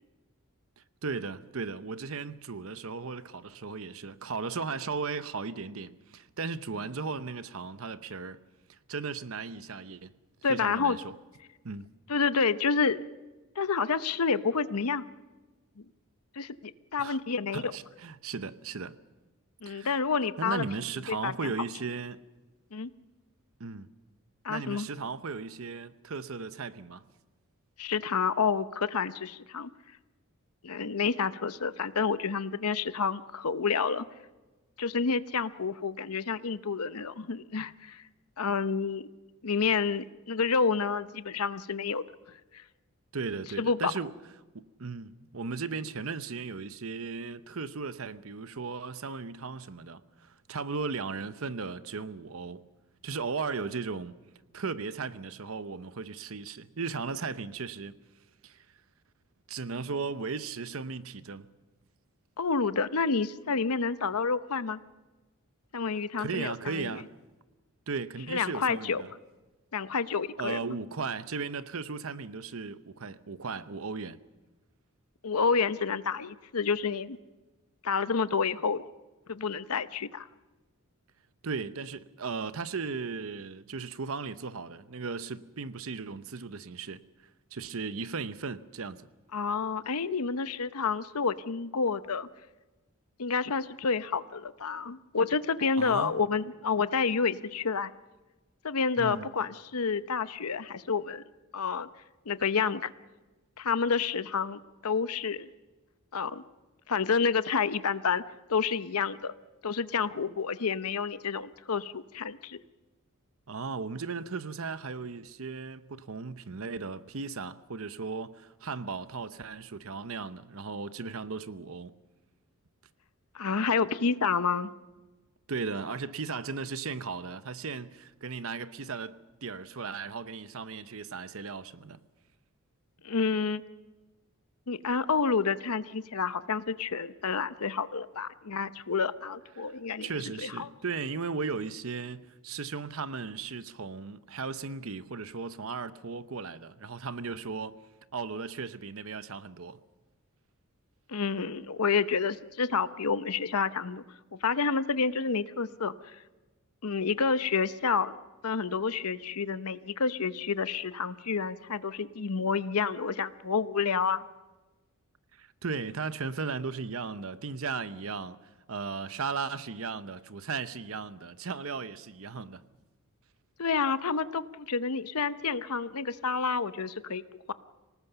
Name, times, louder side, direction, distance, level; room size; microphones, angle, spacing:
voice 1, 1.0-8.4 8.7-10.1 10.5-11.1 11.6-11.9 17.0-17.2 17.5-19.0 19.6-19.9 20.4-22.2 23.6-23.9 24.5-27.0 43.1-44.1 44.5-52.6 53.0-54.1 54.5-57.9 58.4-58.6 59.5-61.5 66.2-67.1 67.9-69.1 70.4-74.2 81.4-87.0 87.5-89.1 95.8-96.2 99.0-99.3 113.5-121.9 125.5-132.0 139.6-139.7 140.0-147.8 148.1-149.8 165.4-168.4 168.7-172.6, right 4 dB, 65° right, 0.8 m, -36 dB
voice 2, 10.4-11.0 12.1-13.0 13.6-15.0 16.4-17.7 19.6-20.6 21.1-21.5 22.7-22.9 24.4-24.9 27.8-29.7 30.6-34.0 34.8-38.0 38.4-39.0 39.4-42.0 42.5-42.6 43.6-43.9 62.4-64.8 65.7-67.0 68.3-69.0 69.7-70.6 75.2-77.2 77.8-78.8 79.3-80.3 89.3-92.3 93.2-97.9 98.6-101.2 101.5-101.9 102.3-102.9 103.6-105.5 106.1-106.4 106.9-108.2 108.5-109.3 109.6-112.6 123.3-124.7 133.0-133.6 134.7-140.1 140.4-140.7 151.1-154.0 154.4-156.2 156.8-158.1 158.4-164.2 173.6-177.2, left 5 dB, 85° left, 0.8 m, -29 dB
25.5 x 18.5 x 6.9 m
head